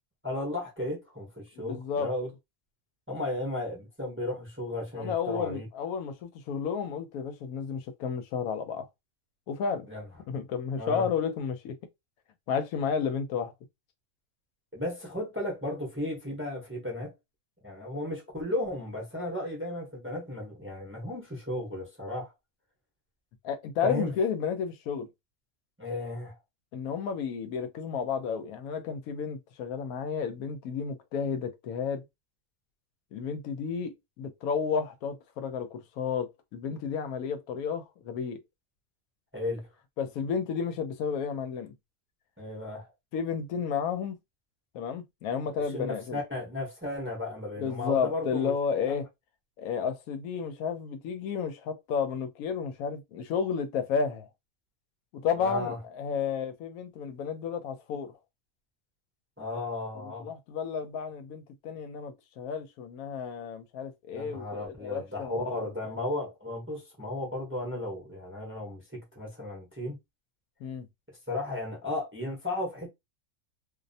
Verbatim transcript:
على الله حكايتهم في الشغل بالظبط. يا- هما يا اما مثلا بيروحوا الشغل عشان انا يفطروا اول عليه. اول ما شفت شغلهم قلت يا باشا الناس دي مش هتكمل شهر على بعض، وفعلا يعني كمل شهر آه. ولقيتهم ماشيين. ما عادش معايا الا بنت واحده. بس خد بالك برضو في في بقى في بنات، يعني هو مش كلهم، بس انا رأيي دايما في البنات ما يعني ما لهمش شغل الصراحة. أ- انت عارف فاهم. مشكله البنات إيه في الشغل؟ آه. ان هما بي... بيركزوا مع بعض قوي. يعني انا كان في بنت شغاله معايا، البنت دي مجتهده اجتهاد. البنت دي بتروح تقعد تتفرج على كورسات، البنت دي عمليه بطريقه غبيه. حلو. بس البنت دي مشت بسبب ايه يا معلم؟ ايه بقى؟ في بنتين معاهم، تمام؟ يعني هما ثلاث مش بنات. نفسنا نفسنا بقى ما بينهم، ما هو ده بالظبط، برضو اللي هو مشكلة. ايه، إيه، اصل دي مش عارف بتيجي مش حاطه مانوكير ومش عارف شغل تفاهه. وطبعا اه. آه، في بنت من البنات دولت عصفور، وبتروح اه. تبلغ بقى عن البنت التانية انها ما بتشتغلش وانها مش عارف يا ايه نهار وهي ابيض، ده وحشة. حوار ده. ما هو ما بص، ما هو برضو انا لو يعني انا لو مسكت مثلا تيم، مم. الصراحة يعني اه ينفعوا في حتة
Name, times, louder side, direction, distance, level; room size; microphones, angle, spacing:
voice 1, 0.2-2.3 3.1-5.7 9.9-10.1 10.8-11.1 14.7-17.1 17.6-22.3 23.8-24.1 25.8-26.3 39.3-39.7 42.4-42.9 45.5-48.5 48.9-49.0 55.4-55.8 59.4-60.3 64.1-70.0 71.1-72.9, left 1 dB, 10° right, 0.7 m, -34 dB
voice 2, 1.6-2.1 5.0-8.9 9.5-9.9 10.3-11.8 12.5-13.5 23.4-25.1 26.7-32.0 33.1-38.4 40.0-41.7 43.1-44.2 44.7-46.2 47.6-49.1 49.6-54.3 55.1-58.1 60.0-65.7 70.6-70.9, left 6 dB, 85° left, 1.0 m, -32 dB
2.6 x 2.0 x 2.6 m
omnidirectional pair, 1.5 m